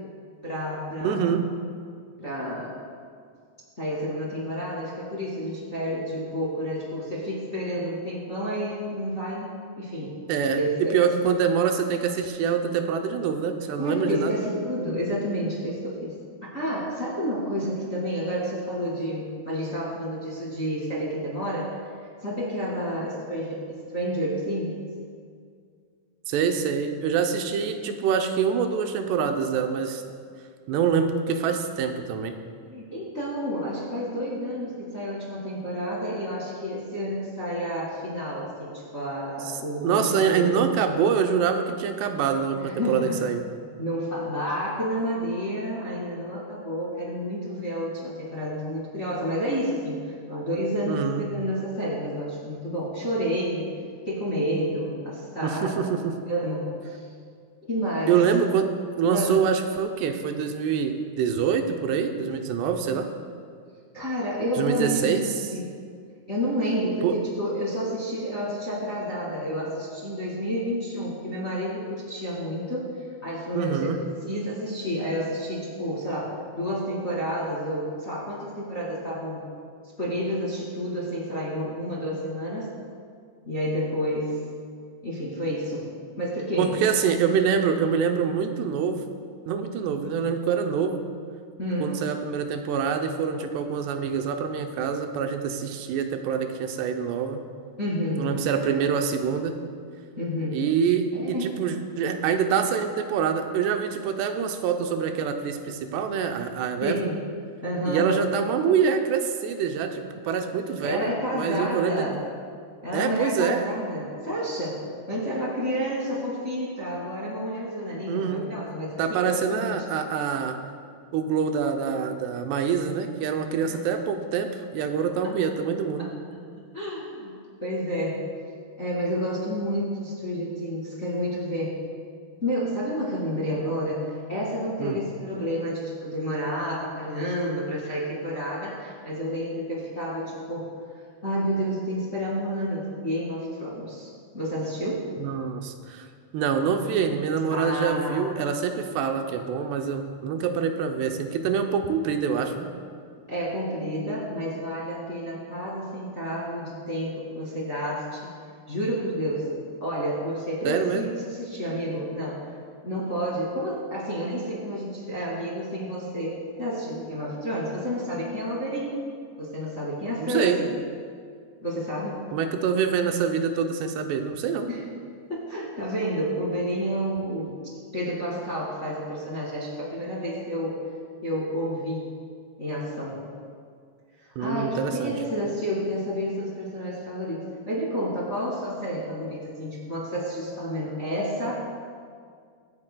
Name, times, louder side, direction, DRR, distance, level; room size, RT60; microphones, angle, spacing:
voice 1, 0.4-1.3 2.2-2.7 3.8-10.1 10.6-11.0 13.8-16.1 16.4-21.7 22.2-24.8 27.5-27.6 32.7-40.7 42.5-43.2 43.8-53.7 54.0-55.9 56.3-57.0 57.7-58.2 59.1-59.4 63.9-65.7 66.3-73.0 73.2-79.4 80.0-82.7 83.4-84.4 85.0-86.7 91.6-91.9 97.8-98.3 100.2-100.6 101.1-101.6 106.8-107.2 107.6-108.2 110.8-112.1 112.8-114.8 115.1-119.7 123.5-123.8 126.7-128.3 128.8-131.8 132.4-140.7 141.2-145.1 147.5-148.2 153.3-158.3 158.7-159.5 159.8-162.4 162.8-169.0 169.4-170.7 171.6-172.2 174.7-174.8 175.3-177.5 177.9-180.8 181.2-182.1 182.6-183.2 184.2-191.8, equal, 30° left, -5 dB, 1.3 m, -30 dB
voice 2, 1.0-1.4 10.3-14.3 26.3-30.0 30.7-32.3 39.8-43.4 50.9-51.2 55.4-56.1 58.1-58.7 59.0-63.1 64.6-65.5 67.0-67.2 73.5-74.0 86.6-89.0 89.5-91.0 91.8-97.4 98.2-99.6 100.5-107.1 107.9-112.1 112.9-113.7 118.1-118.5 119.0-120.6 121.1-126.1 134.8-135.0 145.2-146.1 146.3-152.7 160.6-161.1 170.2-170.6 172.3-174.7 184.4-185.1, right 7 dB, 85° right, 6 dB, 2.8 m, -25 dB
25.0 x 8.6 x 2.3 m, 2.1 s
omnidirectional pair, 4.7 m